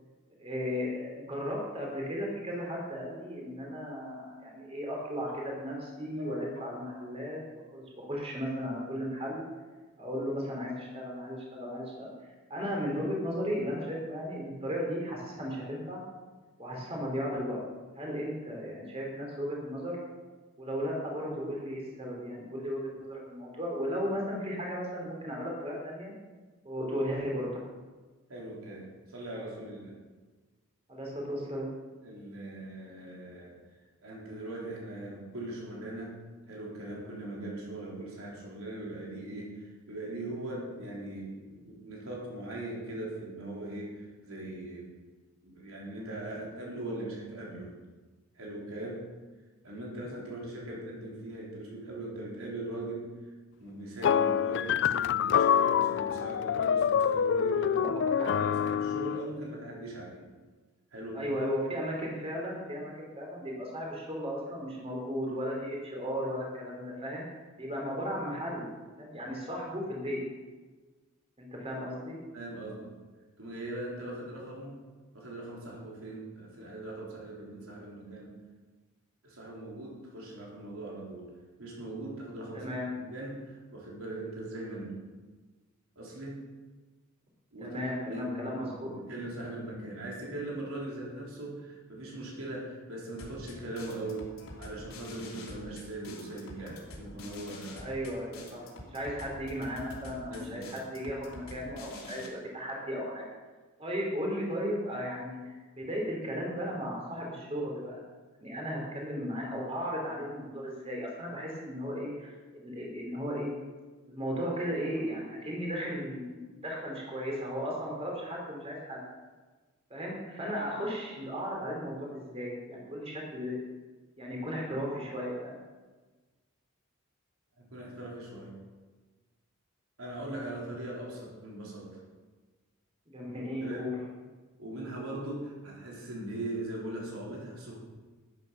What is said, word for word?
آآ جرّبت قبل كده في كذا حد قال لي إن أنا يعني إيه، أطلع كده بنَفْسي وألِف على المحلات وأخُش وأخُش مثلًا على كل محل أقول له مثلًا عايز أشتغل، أنا عايز أشتغل، أنا عايز أشتغل. أنا من وجهة نظري اللي أنا شايفه يعني إن الطريقة دي حاسسها مش هتنفع وحاسسها مضيعة للوقت. هل أنت يعني شايف نفس وجهة النظر؟ ولو لأ برضه قُل لي إيه السبب يعني، قُل لي وجهة نظرك في الموضوع، ولو مثلًا في حاجة مثلًا ممكن أعملها بطريقة تانية وتقولها لي برضه. حلو الكلام، صلي على رسول الله. عليه الصلاة والسلام. ال- انت دلوقتي احنا كل شغلانه، حلو الكلام، كل مجال شغل او كل صاحب شغلانه بيبقى ليه ايه، بيبقى ليه هو يعني نطاق معين كده في ان هو ايه، زي يعني اللي انت هتقابله ولا مش هتقابله. حلو الكلام. اما انت مثلا تروح لشركه بتقدم فيها، انت مش بتقابله، انت بتقابل راجل مثالي، راجل مثلا شغال مثلا مساعد، ولا راجل مثلا مساعد مدير، ولا ايا كان صاحب الشغل، او ممكن ما تعديش عليه. حلو أيوه، الكلام. أيوه، في أماكن فعلًا في أماكن فعلًا بيبقى صاحب الشغل أصلًا مش موجود ولا في إتش آر ولا الكلام ده فاهم، بيبقى م عبارة عن محل فاهم، يعني صاحبه في البيت، أنت فاهم قصدي؟ فاهم قصدي. تقوم جاي بقى انت واخد رقمه، واخد رقم صاحبه فين، في عايز رقم صاحب من صاحب المكان. صاحبه موجود تخش معاه في الموضوع على طول، مش موجود تاخد رقم صاحب تمام، المكان. واخد بالك انت ازاي منه اصلي، وتبدا تمام، تمام، ايه، كلام مضبوط. تكلم صاحب المكان. عايز تكلم الراجل ذات نفسه مفيش مشكله، بس ما تاخدش كلامه قوي، علشان خاطر ممكن ما يبقاش صادق وسالك يعني، ممكن هو. أيوه، أيوه صح، مش عايز حد ييجي معاه مثلًا أو مش عايز بالظبط. حد ييجي ياخد مكانه أو مش عايز يبقى في تحدي أو حاجة. طيب قُل لي طيب آآ يعني بداية الكلام بقى مع صاحب الشغل بقى، يعني أنا هاتكلم معاه أو هاعرض عليه الموضوع إزاي؟ أصل أنا باحس إن هو إيه، ال ال إن هو إيه، الموضوع كده إيه، يعني أكنّي داخل دخلة مش كويسة، هو أصلًا ما طلبش حد ومش عايز حد فاهم، فأنا أخُش أعرض عليه الموضوع إزاي؟ يعني قُل لي شكل يعني يكون احترافي شوية فاهم؟ هيكون احترافي شويه. انا اقول لك على طريقه ابسط من البساطه. جميل كلام. قُل. ومنها برضو هتحس ان ايه، زي ما بقول لك، صعوبتها في سهولتها.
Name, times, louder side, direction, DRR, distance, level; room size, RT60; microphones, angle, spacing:
voice 1, 0.4-7.4 7.7-9.4 10.0-16.0 16.6-17.6 17.9-20.0 20.6-26.1 26.6-27.5 30.9-31.7 57.8-57.9 58.2-58.3 61.1-67.3 67.6-68.7 69.0-70.2 71.4-72.2 82.5-82.9 87.6-88.7 97.8-103.2 103.8-108.0 108.4-113.5 114.1-119.0 119.9-123.6 124.2-125.6 133.1-134.0, equal, 30° right, -2 dB, 3.3 m, -35 dB
voice 2, 28.3-29.9 32.0-33.6 34.0-36.2 36.5-44.9 45.4-47.7 48.3-49.1 49.6-53.1 53.6-60.2 60.9-61.3 72.3-72.9 73.4-74.8 75.1-78.3 79.2-81.3 81.6-85.0 86.0-86.4 87.5-87.8 88.1-94.3 94.6-97.9 100.3-100.7 127.6-128.6 130.0-132.0 133.6-133.9 134.6-137.8, right 1 dB, 85° right, -3 dB, 4.0 m, -40 dB
sound 1, 54.0-59.2, left 8 dB, 55° left, 0.3 m, -26 dB
Piano drum glitchy hop loop, 93.2-102.3, left 1 dB, 85° left, 3.3 m, -47 dB
13.5 x 9.6 x 5.8 m, 1.3 s
head